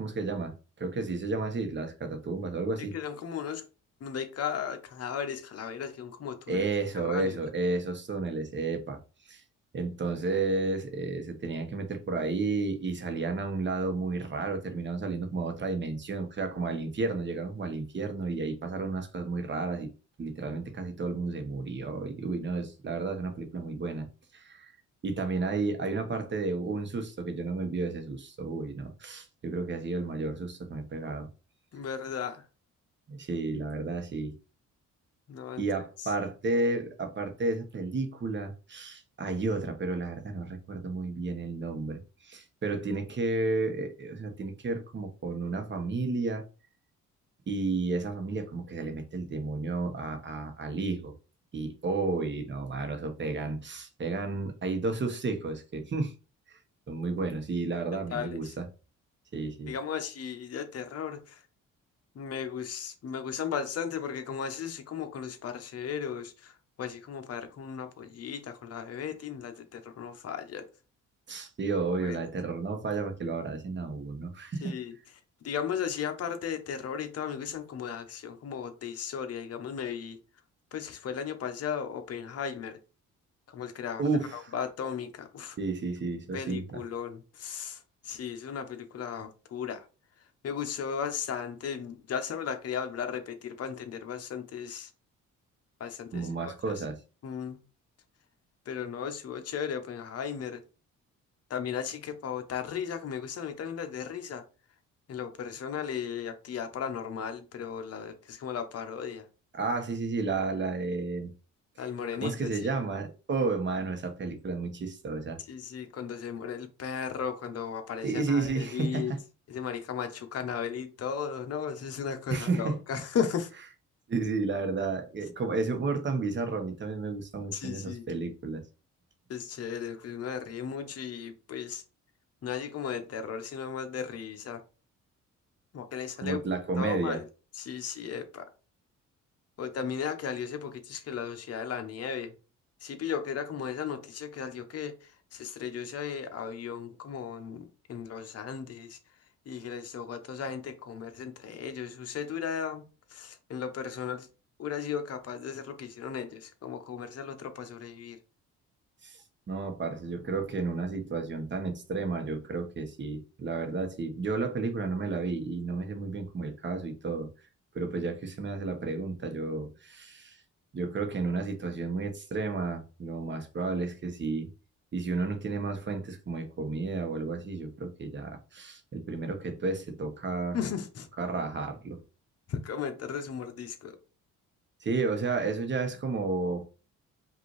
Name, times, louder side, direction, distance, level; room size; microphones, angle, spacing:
voice 1, 0.0-2.9 6.5-9.0 9.3-9.4 9.7-19.9 20.2-24.7 25.0-31.3 33.1-34.4 35.6-46.4 47.5-51.1 51.5-56.1 56.5-56.6 56.9-58.6 59.3-59.7 71.3-74.8 84.0-84.5 85.6-86.8 96.1-97.0 109.5-111.4 112.2-115.4 118.0-119.2 122.3-122.8 124.1-128.6 136.2-137.2 159.0-159.2 159.5-167.3 167.7-170.4 170.7-174.5 174.9-180.6 181.2-182.0 184.8-186.7, right 3 dB, 40° right, 1.1 m, -32 dB
voice 2, 2.8-3.6 4.0-6.6 6.9-7.4 31.7-32.5 35.3-35.7 36.0-36.1 58.1-58.5 59.7-61.4 62.1-70.7 72.0-72.2 74.6-75.0 75.4-80.2 80.7-82.8 83.5-84.0 84.3-85.6 86.3-89.9 90.4-94.9 95.8-96.8 97.2-97.6 98.7-100.6 101.5-104.4 105.1-109.3 111.8-112.8 115.5-119.1 119.5-123.5 127.5-128.1 129.3-131.8 132.4-134.6 135.7-136.4 136.8-137.3 137.5-138.5 139.6-142.3 142.8-149.0 149.5-154.3 154.6-158.2 180.5-181.1 182.5-184.0, left 7 dB, 55° left, 0.9 m, -36 dB
5.1 x 2.7 x 3.1 m
cardioid pair, 90°, 30 cm